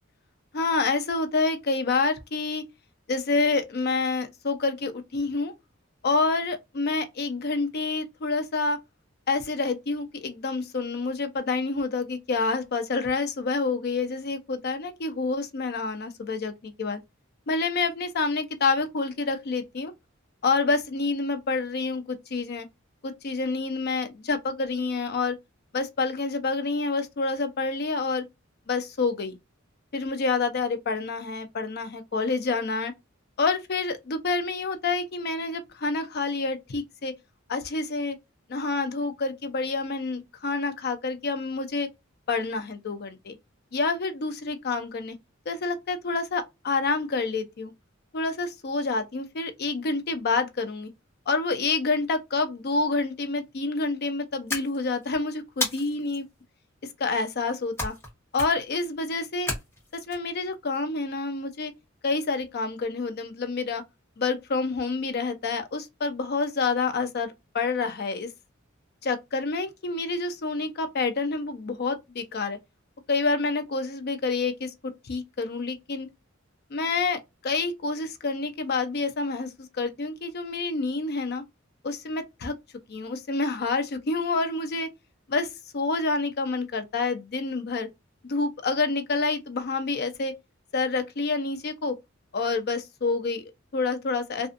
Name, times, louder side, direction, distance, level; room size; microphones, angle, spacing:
voice 1, 0.5-2.6 3.1-5.5 6.0-8.8 9.3-17.0 17.5-19.9 20.4-22.7 23.0-25.4 25.7-28.3 28.7-29.4 29.9-32.9 33.4-37.2 37.5-38.2 38.5-41.9 42.3-43.4 43.7-45.2 45.5-47.7 48.1-50.9 51.3-56.3 57.0-57.9 58.3-59.5 59.9-61.7 62.0-63.8 64.2-68.3 69.0-72.6 73.1-76.1 76.7-81.4 81.8-82.5 82.9-84.9 85.3-87.9 88.2-90.4 90.7-92.0 92.3-94.5, left 3 dB, 50° left, 0.5 m, -28 dB
sound 1, 54.5-55.1 55.6-56.2 57.8-58.1 58.3-58.8 59.5-60.2, left 2 dB, 10° left, 0.9 m, -31 dB
2.5 x 2.3 x 2.5 m
head